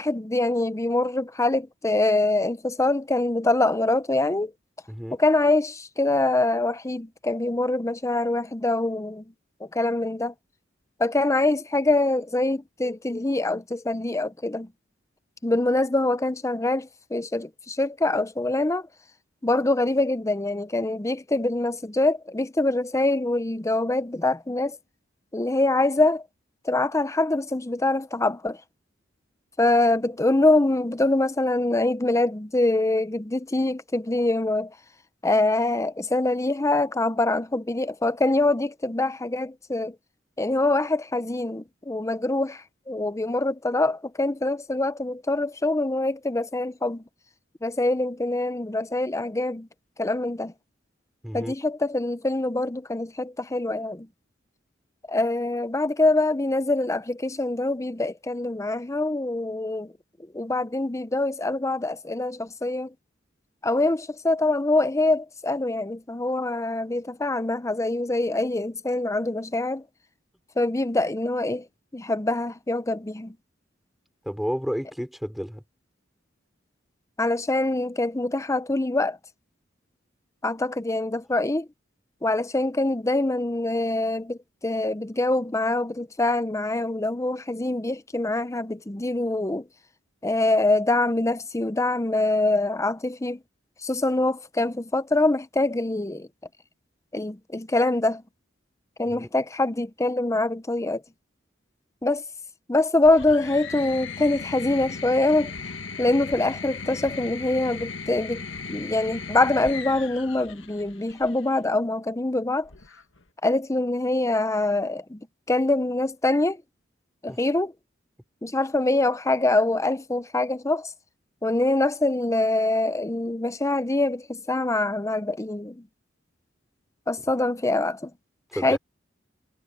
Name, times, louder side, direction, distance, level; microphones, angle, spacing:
voice 1, 0.0-4.5 5.2-9.2 9.7-10.3 11.0-14.7 15.4-18.9 19.4-24.8 25.3-26.2 26.6-28.6 29.6-34.7 35.2-39.9 40.4-47.0 47.6-49.7 50.0-50.5 51.3-54.1 55.1-59.9 60.3-62.9 63.6-69.8 70.6-71.6 71.9-73.3 77.2-79.2 80.4-81.7 82.2-89.6 90.2-93.4 93.8-96.3 97.1-98.2 99.0-101.0 102.0-102.2 102.7-105.5 106.0-108.4 108.7-112.7 113.4-115.2 115.5-116.6 117.2-117.7 118.4-120.9 121.4-125.8 127.1-128.1 128.6-128.8, left 2 dB, 15° left, 0.7 m, -24 dB
voice 2, 4.9-5.2 51.2-51.5 74.2-75.6 99.1-99.3 117.3-117.4 128.5-128.8, equal, ahead, 3.7 m, -31 dB
sound 1, 103.0-111.4 112.6-113.3, left 4 dB, 90° left, 1.6 m, -37 dB
head